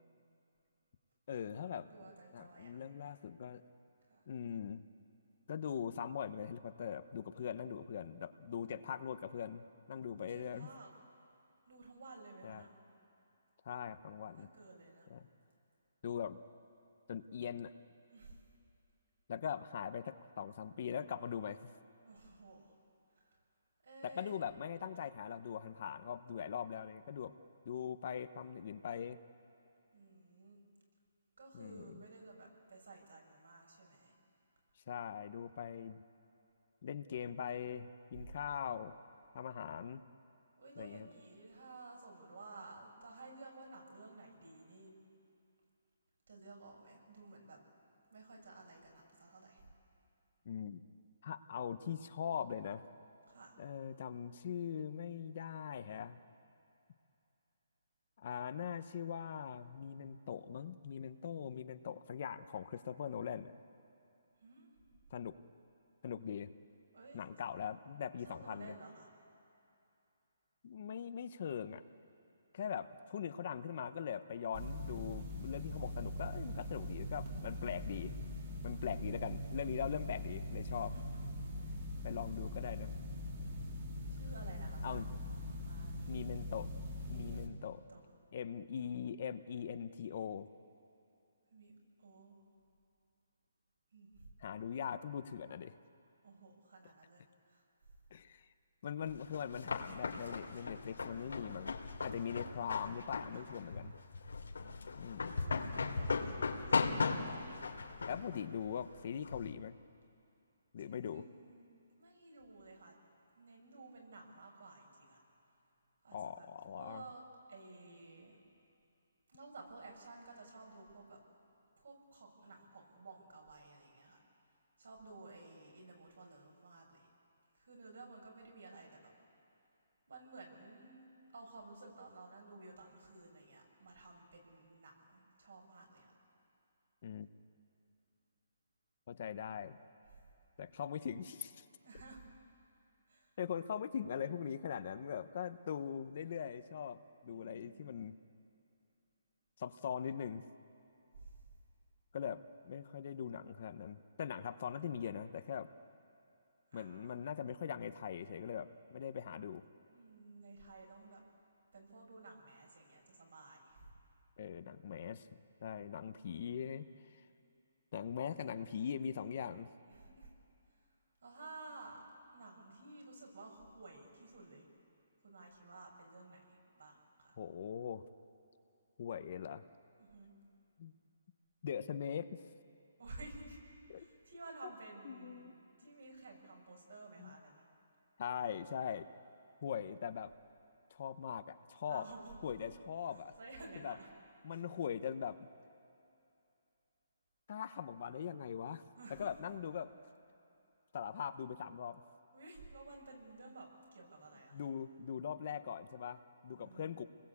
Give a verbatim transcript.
เออถ้าแบบอ่ะเรื่องล่าสุดก็อืมก็ดูซ้ำบ่อยเหมือนกันแฮร์รี่พอตเตอร์ดูกับเพื่อนนั่งดูกับเพื่อนแบบดูเจ็ดภาครวดกับเพื่อนนั่งดูไปเรื่อยๆ เจ็ดภาคเหรอดูทั้งวันเลยไหมใช่นะใช่ครับกลางวันน่าเกินเลยนะใช่ดูแบบจนเอียนอะแล้วก็หายไปสักสองสามปีแล้วก็กลับมาดูใหม่ โอ้โหเอ๊แต่ก็ดูแบบะไม่ได้ตั้งใจถ่ายเราดูผ่านๆก็ดูหลายรอบแล้วอะไรเงี้ยก็ดูแบบดูไปทำอย่างอื่นไปอืมก็อืคือไม่ได้มจะแบบไปใส่ใจมันมากใช่ไหมใช่ดูไปเล่นเกมไปกินข้าวทำอาหารเอ้ยแล้วอย่างอะไรเงี้ยครับนี้ถ้าสมมติว่าจะให้เลือกว่าหนังเรื่องไหนดีนี่จะเลือกออกไหมดูเหมือนแบบไม่ค่อยจะอะไรกับหนังสักเท่าไหร่อืมถ้าเอาที่ชอบเลยนะค่ะเออจำชื่อไม่ได้แฮะอ่าน่าชื่อว่ามีเมนโตมั้งมีเมนโตมีเมนโตสักอย่างของคริสโตเฟอร์โนแลนสนุกสนุกดีเอ้ยหนังเก่าแล้วแบบปีสองพันเลย ของโนแลนเหรอคะไม่ไม่เชิงอ่ะแค่แบบช่วงหนึ่งเขาดังขึ้นมาก็เลยไปย้อนดูเรื่องที่เขาบอกสนุกก็เอ้ยมันก็สนุกดีแล้วก็มันแปลกดีมันแปลกดีแล้วกันเรื่องนี้เล่าเรื่องแปลกดีเลยชอบไปลองดูก็ได้นะชื่ออะไรนะคะเอามีเมนโตมีเมนโต M E M E N T O มีโอหาดูยากต้องดูเถื่อนอ่ะดิโอ้โหขนาดนั้นเลยมันมันคือมันมันหาแบบในเน็ตในเน็ตฟลิกมันไม่มีมันอาจจะมีในพรามหรือเปล่าไม่ชัวร์เหมือนกันอืมแล้วปกติดูว่าซีรีส์เกาหลีไหมหรือไม่ดูไม่ดูเลยค่ะเน้นดูเป็นหนังมากกว่าจริงๆอะอาอ๋อจจะแบบพวกเออนอกจากพวกแอคชั่นก็จะชอบดูพวกแบบพวกของหนังของบองกาไวอะไรอย่างเงี้ยค่ะชอบดูเอ In the Mood for Love มากเลยคือเนื้อเรื่องมันก็ไม่ได้มีอะไรแต่แบบมันเหมือนเอาความรู้สึกตอนเรานั่งดูวิวตอนกลางคืนอะไรเงี้ยมาทำเป็นหนังชอบมากเลยค่ะอืมเข้าใจได้แต่เข้าไม่ถึง เป็นคนเข้าไม่ถึงอะไรพวกนี้ขนาดนั้นแบบก็ดูเรื่อยๆชอบดูอะไรที่มันซับซ้อนนิดนึงก็แบบไม่ค่อยได้ดูหนังขนาดนั้นแต่หนังซับซ้อนน่าจะมีเยอะนะแต่แค่แบบเหมือนมันน่าจะไม่ค่อยดังในไทยเฉยก็เลยแบบไม่ได้ไปหาดูในไทยต้องแบบเป็นพวกดูหนังแมสอย่างเงี้ยจะสบายเออหนังแมสใช่หนังผีหนังแมสกับหนังผีมีสองอย่างแล้วถ้าหนังที่รู้สึกว่าห่วยที่สุดเลยคุณมายคิดว่าเป็นเรื่องไหนบ้างคะโหห่วยเหรอเดอะสเนก โอ้ยที่ว่าทำเป็นที่มีแข่งทำโปสเตอร์ไหมคะอันนั้นใช่ใช่ห่วยแต่แบบชอบมากอ่ะชออ้าวบห่วยแต่ชอบอ่ะซะอย่างคือแบบนั้นมันห่วยจนแบบกล้าทำออกมาได้ยังไงวะแล้วก็แบบนั่งดูแบบสารภาพดูไปสามรอบอุ๊ยแล้วมันเป็นเรื่องแบบเกี่ยวกับอะไรอะดูดูรอบแรกก่อนใช่ปะดูกับเพื่อนกลุ่ม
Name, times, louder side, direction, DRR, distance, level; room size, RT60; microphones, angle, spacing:
voice 1, 1.3-1.9 2.3-3.6 4.3-4.8 5.5-10.7 12.4-12.7 13.6-14.5 15.1-15.3 16.0-16.4 17.1-17.7 19.3-21.7 24.0-27.3 27.6-29.2 31.5-32.0 34.9-36.0 36.8-38.9 39.3-40.0 40.8-41.1 50.4-50.8 51.2-52.8 53.6-56.2 58.2-63.5 65.1-65.4 66.0-66.5 67.1-68.8 70.6-71.8 72.5-78.1 78.6-80.9 82.0-82.9 84.8-85.1 86.1-86.7 87.1-87.8 88.3-90.5 94.4-95.7 98.1-98.5 98.8-103.9 105.0-105.4 108.1-109.8 110.7-111.2 116.1-117.0 137.0-137.3 139.1-139.8 140.6-141.6 143.4-147.0 147.2-148.2 149.6-150.4 152.1-155.7 156.7-159.6 164.4-165.3 165.6-167.2 167.9-169.7 177.4-178.0 179.0-179.6 180.8-180.9 181.6-182.4 183.9-184.1 185.0-185.5 187.2-187.4 188.2-189.1 189.6-190.3 190.9-192.1 192.4-193.3 193.8-193.9 194.4-195.5 197.5-198.8 199.2-199.9 200.9-202.0 204.5-207.0, left 8 dB, 40° left, 11 dB, 0.8 m, -41 dB
voice 2, 1.8-2.8 4.1-4.2 8.5-9.1 10.1-10.9 11.7-12.7 14.3-15.1 18.1-18.4 22.0-22.8 23.8-24.4 29.9-30.6 31.4-34.1 38.2-38.3 40.6-44.9 46.3-47.6 48.1-49.6 53.3-53.6 64.4-64.7 66.9-67.2 68.2-69.1 76.9-77.5 80.7-81.0 82.0-82.1 84.1-85.0 85.5-86.1 87.0-87.5 87.9-88.1 91.5-91.7 92.0-92.4 93.9-94.3 96.2-97.2 97.5-97.6 102.2-102.7 103.3-103.5 104.5-104.8 105.1-106.9 110.8-111.6 112.0-112.9 113.3-115.2 116.0-116.5 116.7-117.2 117.5-118.4 119.3-121.2 121.8-124.2 124.8-127.1 127.6-129.1 130.1-136.1 141.8-142.2 143.1-143.3 147.3-147.8 151.1-151.4 156.7-157.1 159.9-161.2 161.7-163.9 169.8-170.3 171.2-172.0 172.3-174.7 175.2-177.3 180.0-180.3 183.0-183.6 183.9-185.5 185.8-187.7 189.8-189.9 191.9-192.4 193.4-194.1 194.5-194.6 198.9-199.3 202.3-204.7 206.4-206.8, right 3 dB, 70° right, 1 dB, 6.8 m, -54 dB
sound 1, 74.5-87.5, left 1 dB, 35° right, 2.5 m, -42 dB
sound 2, 99.1-109.5, left 4 dB, 90° left, 2.8 m, -38 dB
29.0 x 20.5 x 8.5 m, 2.7 s
hypercardioid pair, 170°, 0 cm